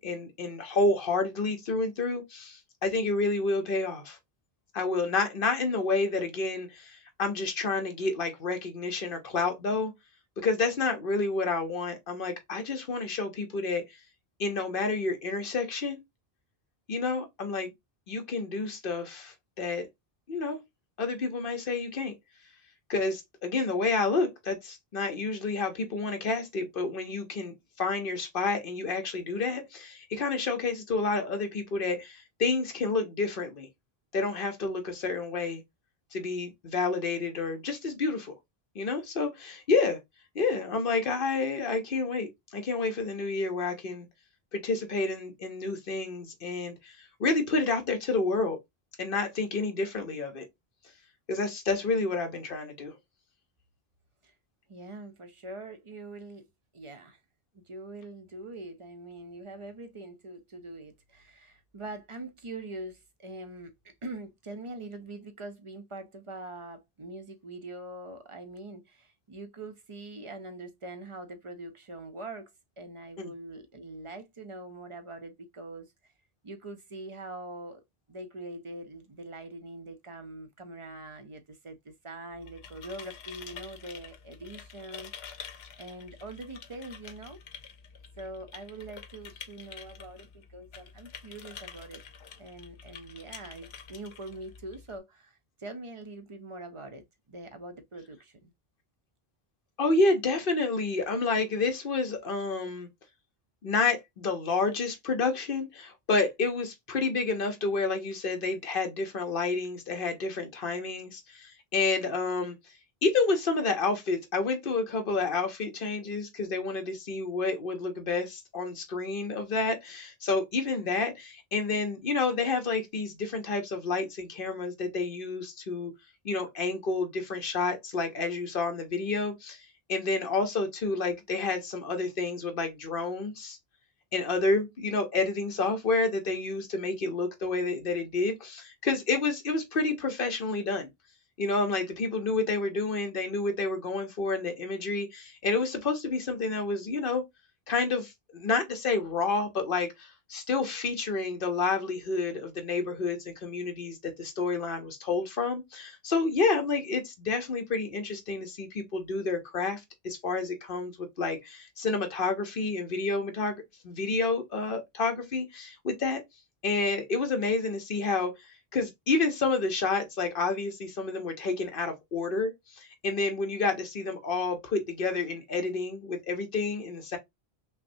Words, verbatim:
and, and wholeheartedly through and through, I think it really will pay off. I will not not in the way that again I'm just trying to get like recognition or clout though, because that's not really what I want. I'm like I just want to show people that in no matter your intersection, you know, I'm like you can do stuff that, you know, other people might say you can't. Because again, the way I look, that's not usually how people want to cast it. But when you can find your spot and you actually do that, it kind of showcases to a lot of other people that things can look differently. They don't have to look a certain way to be validated or just as beautiful, you know? So yeah, yeah. I'm like, I I can't wait. I can't wait for the new year where I can participate in, in new things and really put it out there to the world and not think any differently of it. Because that's that's really what I've been trying to do. Yeah, for sure you will. Yeah, you will do it. I mean, you have everything to to do it. But I'm curious. Um, tell me a little bit because being part of a music video, I mean, you could see and understand how the production works, and I Mm. would like to know more about it because you could see how they create the, the lighting in the cam camera, yeah, the set design, the choreography, you know, the edition, and all the details, you know. So I would like to, to know about it because I'm, I'm curious about it. And and yeah, it's new for me too. So tell me a little bit more about it, the about the production. Oh yeah, definitely. I'm like this was um not the largest production, but it was pretty big enough to where, like you said, they had different lightings, they had different timings, and um, even with some of the outfits, I went through a couple of outfit changes because they wanted to see what would look best on screen of that. So even that, and then you know they have like these different types of lights and cameras that they use to you know angle different shots, like as you saw in the video, and then also too like they had some other things with like drones and other you know editing software that they used to make it look the way that, that it did because it was it was pretty professionally done. You know, I'm like the people knew what they were doing, they knew what they were going for in the imagery, and it was supposed to be something that was you know kind of not to say raw but like still featuring the livelihood of the neighborhoods and communities that the storyline was told from. So yeah, I'm like it's definitely pretty interesting to see people do their craft as far as it comes with like cinematography and video video uh, photography with that. And it was amazing to see how, because even some of the shots, like obviously some of them were taken out of order, and then when you got to see them all put together in editing with everything in the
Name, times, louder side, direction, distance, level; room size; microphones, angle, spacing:
voice 1, 0.0-4.2 4.7-9.9 10.4-13.8 14.4-16.0 16.9-17.7 18.1-19.9 20.3-20.6 21.0-22.1 22.9-33.7 34.1-35.6 36.1-38.3 38.7-40.0 40.3-44.1 44.5-48.6 49.0-50.4 51.3-52.9 73.2-73.3 99.8-102.9 103.6-112.6 113.0-125.9 126.2-133.6 134.1-140.9 141.4-147.2 147.7-166.2 166.6-177.2, left 3 dB, 60° left, 1.0 m, -29 dB
voice 2, 54.7-56.5 56.7-57.2 57.5-72.5 72.8-75.9 76.4-77.8 78.1-85.1 85.8-87.4 88.2-92.0 92.4-97.0 97.3-98.5, right 2 dB, 35° right, 0.6 m, -43 dB
sound 1, 82.3-95.0, left 7 dB, 85° left, 0.9 m, -48 dB
5.7 x 2.1 x 2.6 m
omnidirectional pair, 1.0 m